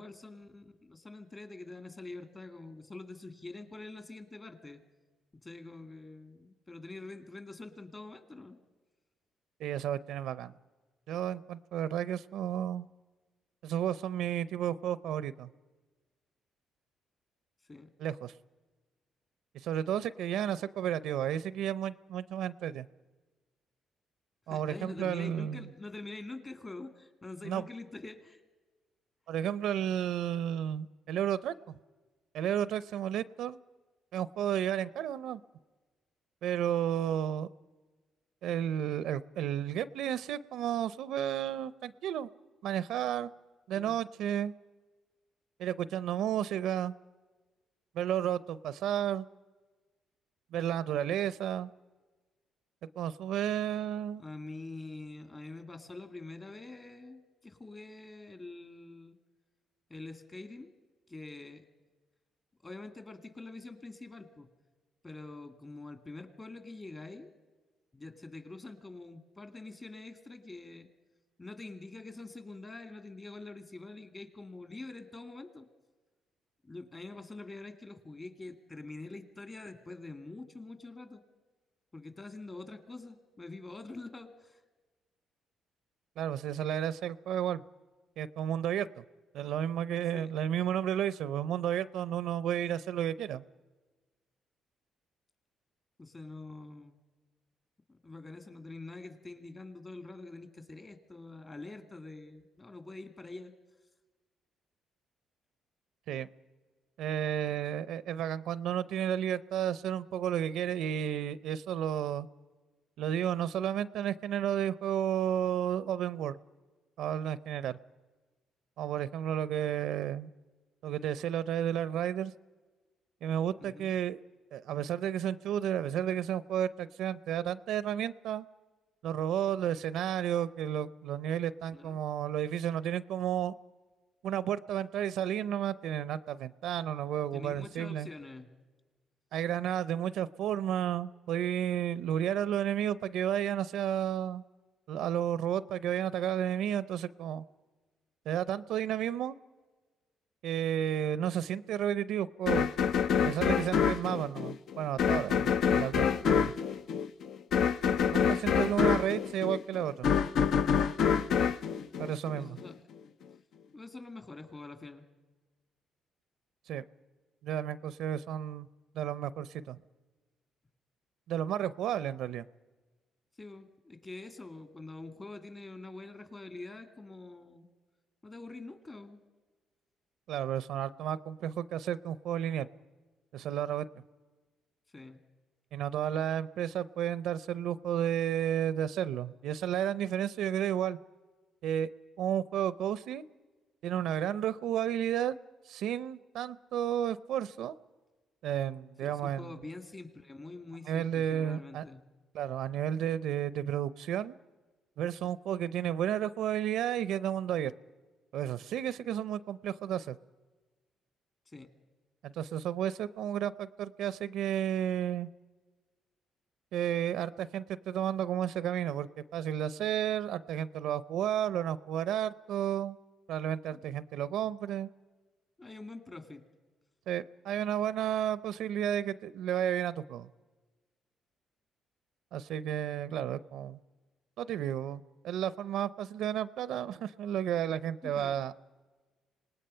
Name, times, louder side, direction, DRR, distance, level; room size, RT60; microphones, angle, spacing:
voice 1, 0.0-4.8 5.4-8.6 17.7-17.9 24.5-28.4 43.7-44.0 54.2-59.2 59.9-60.7 61.1-61.6 62.6-64.5 65.0-67.3 67.9-70.9 71.4-75.7 76.6-81.2 81.9-84.6 90.1-90.3 96.0-97.0 97.9-103.5 123.6-123.9 131.7-132.0 137.3-138.5 154.0-154.2 162.3-162.8 163.7-165.1 173.4-177.7 178.2-179.2 184.9-185.2 199.0-202.0 211.5-211.7 223.7-223.9 225.6-226.4 237.3-237.4 238.0-238.4, left 2 dB, 30° left, 7 dB, 2.3 m, -46 dB
voice 2, 9.6-10.5 11.1-12.9 13.6-15.5 18.0-18.3 19.6-22.9 24.5-25.7 27.4-27.7 29.3-31.8 32.3-33.6 34.1-35.4 36.4-37.5 38.4-42.3 42.6-43.3 43.7-44.5 45.6-46.9 47.9-49.2 50.5-51.7 53.0-54.2 86.2-87.6 88.2-89.0 89.3-93.4 106.1-106.3 107.0-112.3 113.0-116.4 117.0-117.8 118.8-120.3 120.8-122.3 123.2-124.2 124.5-128.4 129.0-133.5 134.2-138.1 139.3-144.4 144.9-147.4 148.3-149.4 150.4-152.7 153.2-156.5 158.1-160.1 162.0-162.6 166.7-166.8 167.4-168.7 168.9-169.8 171.3-172.5 180.3-182.7 183.3-183.9 185.7-191.0 191.6-191.9 192.2-193.2 193.8-195.4 195.7-197.8 198.4-199.5 200.9-201.8 202.3-204.4 205.0-207.7 208.3-210.2 212.2-215.3 216.7-223.0 223.3-224.9 227.1-230.3 232.3-233.8 234.4-238.5, right 10 dB, 80° right, 17 dB, 0.5 m, -32 dB
sound 1, 152.5-162.7, left 7 dB, 70° left, 0.6 m, -27 dB
26.0 x 19.5 x 5.6 m, 1.3 s
cardioid pair, 90°, 0 cm